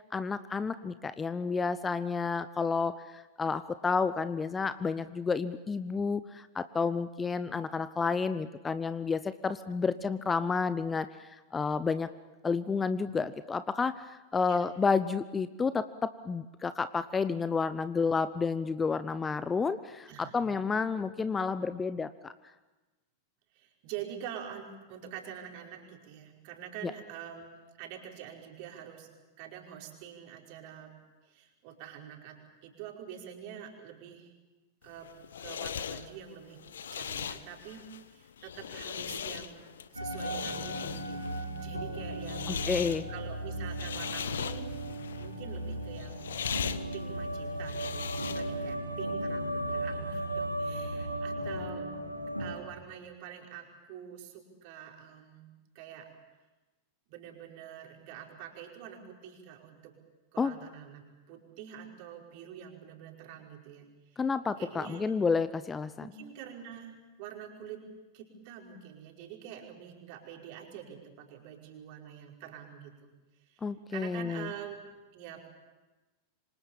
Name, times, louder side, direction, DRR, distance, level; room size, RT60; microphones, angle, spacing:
voice 1, 0.1-12.1 12.4-22.3 42.5-43.1 60.4-60.5 64.2-65.9 73.6-74.5, left 5 dB, 15° left, 14 dB, 0.8 m, -30 dB
voice 2, 20.1-20.5 23.5-27.5 27.8-29.1 29.4-30.9 31.2-34.3 34.8-35.1 35.4-36.6 36.9-39.7 39.9-42.7 43.1-44.7 45.2-46.3 46.9-51.9 52.4-55.5 55.7-56.1 57.1-59.9 60.3-64.2 64.6-65.1 66.0-67.9 68.1-73.1 73.4-74.8 75.1-75.5, right 9 dB, 45° right, 1 dB, 5.0 m, -46 dB
sound 1, 34.9-48.7, left 8 dB, 65° left, 1.0 m, -39 dB
sound 2, 39.9-52.5, right 1 dB, 90° right, 2.9 m, -36 dB
27.0 x 25.5 x 7.3 m, 1.1 s
figure-of-eight pair, 90°, 0 cm